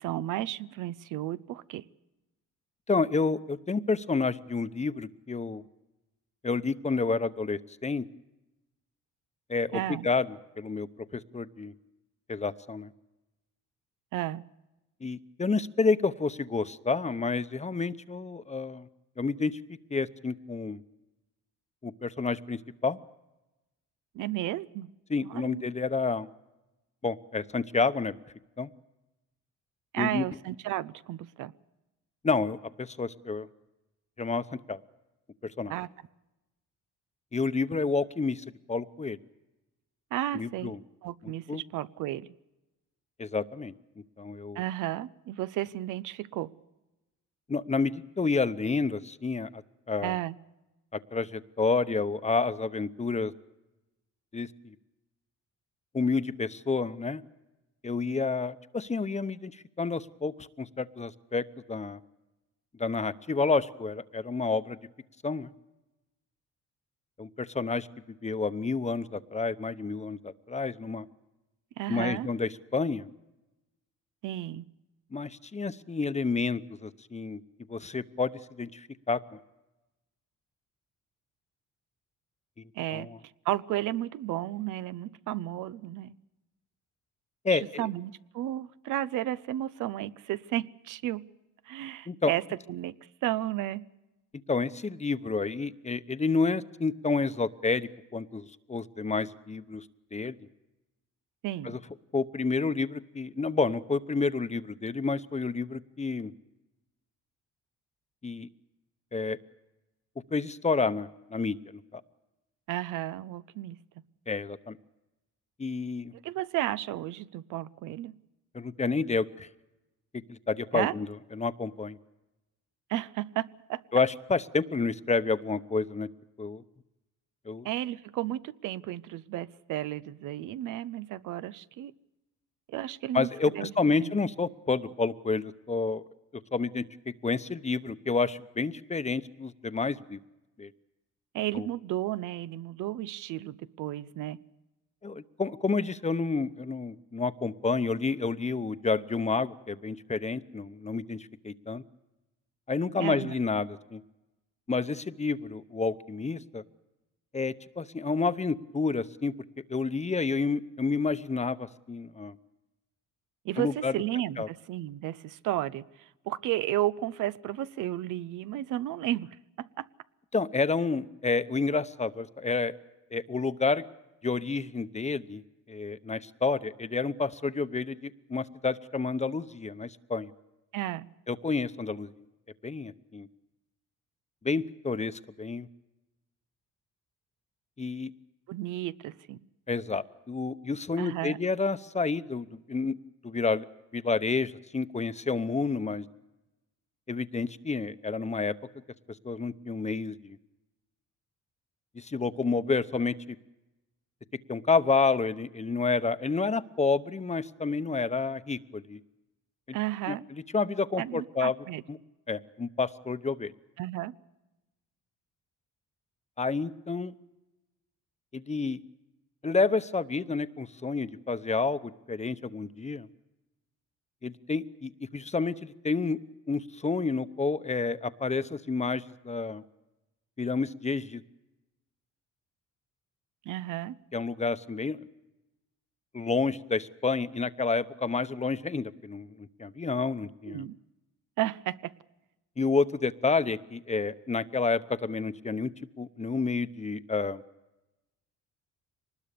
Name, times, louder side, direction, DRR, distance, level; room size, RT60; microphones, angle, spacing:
voice 1, 0.0-1.8 9.7-10.1 14.1-14.4 24.1-24.9 25.2-25.6 29.9-31.5 35.7-35.9 40.1-40.8 41.0-42.3 44.5-46.5 50.0-50.4 71.8-72.3 74.2-74.7 82.7-83.1 83.4-86.1 87.5-91.2 91.7-92.4 92.7-93.0 93.2-93.8 101.4-101.8 112.7-113.8 116.2-118.2 120.7-120.9 122.9-124.0 127.6-131.9 132.7-133.7 134.0-134.2 141.3-144.4 153.0-153.3 163.4-169.9 180.7-181.1 188.5-189.4 191.0-191.4 209.7-210.3 211.0-211.8 213.8-214.1 233.5-233.9 240.5-240.8 241.4-241.9, right 14 dB, 85° right, 16 dB, 0.7 m, -33 dB
voice 2, 2.9-5.6 6.4-8.0 9.5-10.9 11.1-11.7 12.3-12.9 15.0-18.9 19.2-19.6 19.9-20.8 21.8-23.0 25.1-26.3 27.0-28.2 28.6-28.7 30.0-30.2 32.2-33.5 34.2-34.8 35.4-35.7 37.3-39.2 40.3-40.8 41.2-41.6 43.2-43.7 44.2-44.6 47.5-49.6 49.9-50.2 50.9-53.3 54.3-54.7 55.9-57.2 57.8-62.0 62.8-64.8 65.2-65.5 67.2-67.9 68.2-71.1 71.9-73.1 75.1-77.4 77.7-78.3 78.6-79.4 82.9-83.2 87.4-87.9 92.1-92.3 94.5-99.8 100.1-100.4 101.6-101.8 102.1-106.3 108.2-108.5 109.1-109.4 110.3-112.0 114.3-114.8 115.6-116.1 118.5-119.5 120.3-122.0 123.9-126.1 126.4-126.6 127.5-127.7 133.1-136.0 136.5-136.8 137.2-140.2 140.6-140.7 141.5-141.7 145.0-151.8 152.7-154.0 154.7-156.6 157.3-159.3 159.7-162.3 163.6-163.9 164.4-164.5 170.3-172.7 173.1-173.8 174.2-175.4 175.7-180.3 181.3-182.1 182.6-183.3 184.4-185.7 187.8-188.1 189.7-192.9 193.2-193.6 193.9-196.0 197.1-198.6 199.2-200.4 202.0-203.4 204.5-209.0 209.7-209.8 210.1-211.6 211.9-212.0 212.3-213.5 216.4-217.1 218.3-218.8 219.4-223.1 224.2-226.2 226.5-229.6 230.4-231.2 234.1-235.0 236.1-240.6 242.6-245.7 246.0-247.4, left 4 dB, 20° left, 14 dB, 0.9 m, -29 dB
24.0 x 20.0 x 6.8 m, 0.99 s
cardioid pair, 90°, 30 cm